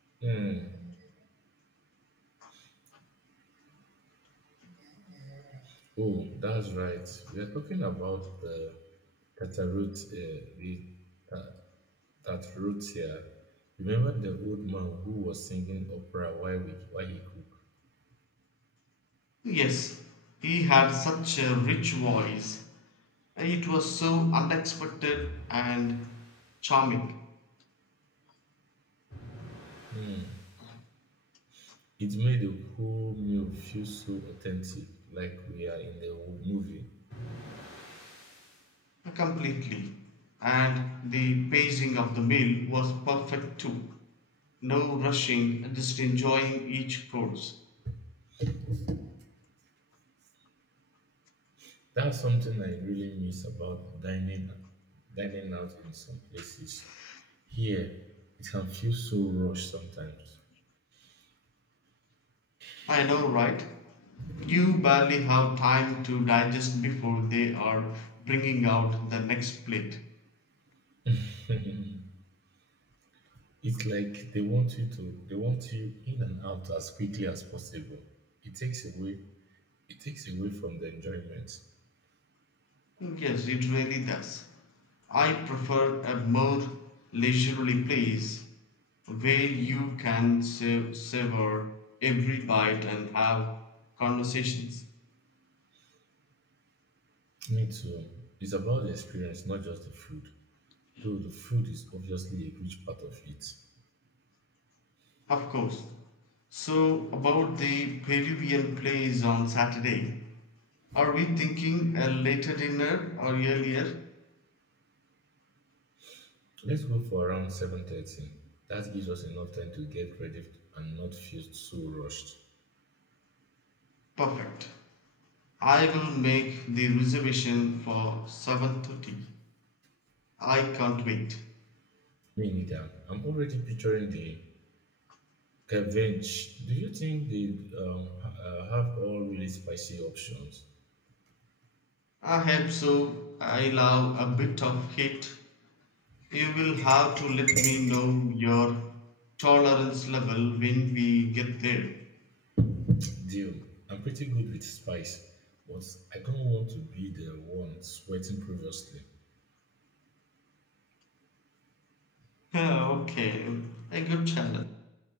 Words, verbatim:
Hmm. Oh, that's right. We are talking about the Tatarot, uh, the Ta- Tatarot here. Remember the old man who was singing opera while we while he cooked? Yes, he had such a rich voice. It was so unexpected and charming. It made the whole meal feel so authentic, like we are in the movie. Completely. And the pacing of the meal was perfect too. No rushing, just enjoying each course. That's something I really miss about dining dining out in some places. Here, it can feel so rushed sometimes. I know, right? You barely have time to digest before they are bringing out the next plate. It's like they want you to they want you in and out as quickly as possible. It takes away it takes away from the enjoyment. Yes, it really does. I prefer a more leisurely place where you can sa- savor every bite and have conversations. Me too. It's about the experience, not just the food. Though the food is obviously a huge part of it. Of course. So, about the Peruvian place on Saturday, are we thinking a later dinner or earlier? Let's go for around seven thirty. That gives us enough time to get ready and not feel so rushed. Perfect. I will make the reservation for seven thirty. I can't wait. Me neither. I'm already picturing the Cavench. Do you think they um, ha- uh, have all really spicy options? I hope so. I love a bit of heat. You will have to let me know your tolerance level when we get there. Deal. I'm pretty good with spice, but I don't want to be the one sweating previously. Yeah, okay. A good challenge.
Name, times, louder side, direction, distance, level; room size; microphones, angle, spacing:
voice 1, 0.2-0.9 2.5-2.6 4.8-8.7 9.4-10.8 11.3-11.5 12.2-13.2 13.8-17.4 29.9-30.4 31.5-31.7 32.0-36.9 47.9-48.0 48.4-49.1 51.6-54.6 55.1-56.8 57.5-57.9 58.4-60.3 62.6-63.0 64.2-64.5 71.0-72.1 73.6-78.0 78.4-79.2 79.9-81.6 97.4-100.3 101.0-103.5 116.0-116.3 116.6-118.4 118.7-120.5 120.7-122.3 132.4-134.4 135.7-140.6 146.8-148.0 152.6-155.2 155.7-159.0, right 2 dB, 50° right, 1.0 m, -34 dB
voice 2, 19.4-20.0 20.4-22.7 23.4-26.2 26.6-27.2 30.6-30.8 39.0-40.0 40.4-44.0 44.6-47.6 56.8-57.2 62.9-63.8 64.1-70.0 83.0-84.5 85.1-86.8 87.1-88.5 89.1-91.7 92.0-93.6 94.0-94.8 101.0-101.1 105.3-106.0 106.5-110.3 110.9-114.1 124.2-124.8 125.6-129.3 130.4-131.4 142.2-145.4 146.3-148.9 149.4-152.0 162.5-164.6, left 4 dB, 85° left, 0.8 m, -27 dB
sound 1, 25.1-26.5 29.1-30.6 33.1-34.5 37.1-38.7, equal, 55° left, 6.9 m, -47 dB
15.0 x 9.7 x 9.8 m
head